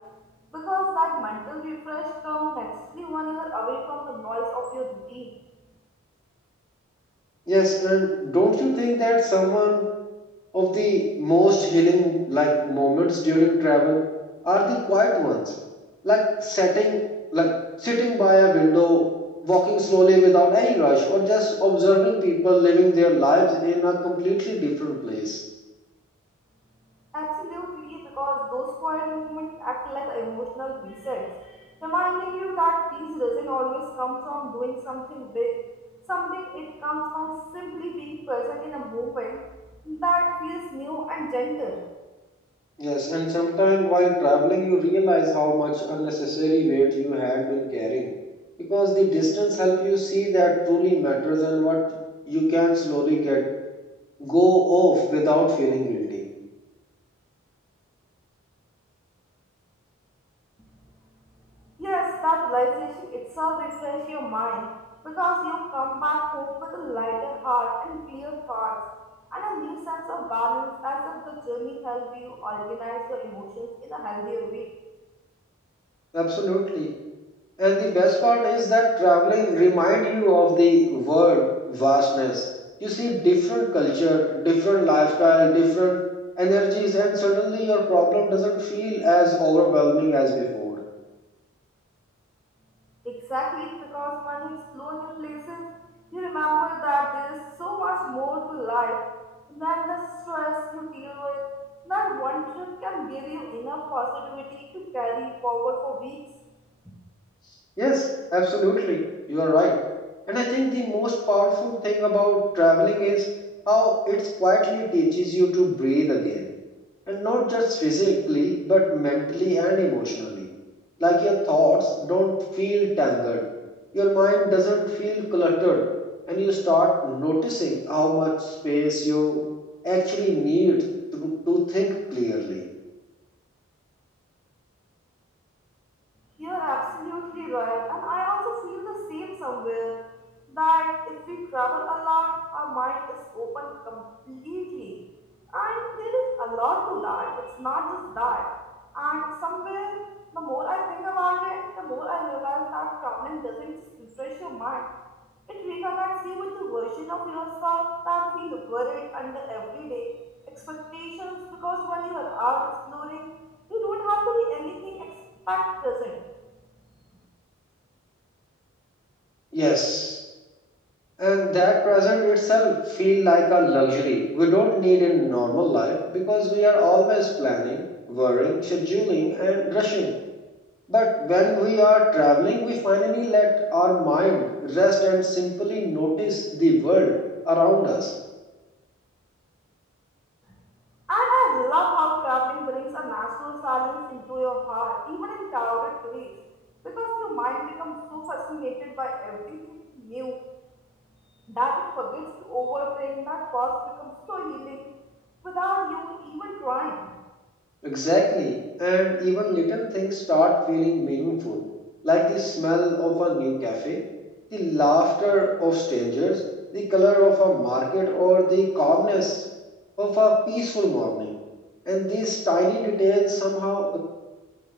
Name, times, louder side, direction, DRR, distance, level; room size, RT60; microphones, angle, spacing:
voice 1, 0.5-5.3 27.1-35.6 36.1-39.4 39.8-41.8 61.8-64.7 65.0-68.8 69.3-74.6 93.0-95.7 96.1-99.1 99.5-101.5 101.8-106.2 136.4-140.0 140.5-145.0 145.5-148.5 148.9-150.0 150.3-153.7 154.0-154.9 155.5-160.1 160.5-163.3 163.7-165.1 165.5-166.2 191.1-196.3 196.8-200.4 201.5-204.9 205.4-207.0, equal, ahead, -6 dB, 1.5 m, -28 dB
voice 2, 7.5-9.8 10.5-14.0 14.4-15.5 16.0-17.0 17.3-17.5 17.8-19.1 19.4-25.4 42.8-48.1 48.7-51.8 52.3-53.4 54.2-56.2 76.1-76.9 77.6-82.4 82.8-86.0 86.4-90.8 107.8-109.0 109.3-109.7 110.3-113.3 113.7-116.5 117.1-120.5 121.0-123.4 123.9-125.8 126.3-129.4 129.8-130.8 131.1-132.6 169.5-170.2 171.2-177.8 178.1-180.1 180.9-187.1 187.4-188.1 207.8-211.6 212.0-214.0 214.5-216.4 216.7-219.4 220.0-221.3 221.8-224.0, equal, 20° left, -5 dB, 3.4 m, -21 dB
15.5 x 5.7 x 7.4 m, 1.2 s
head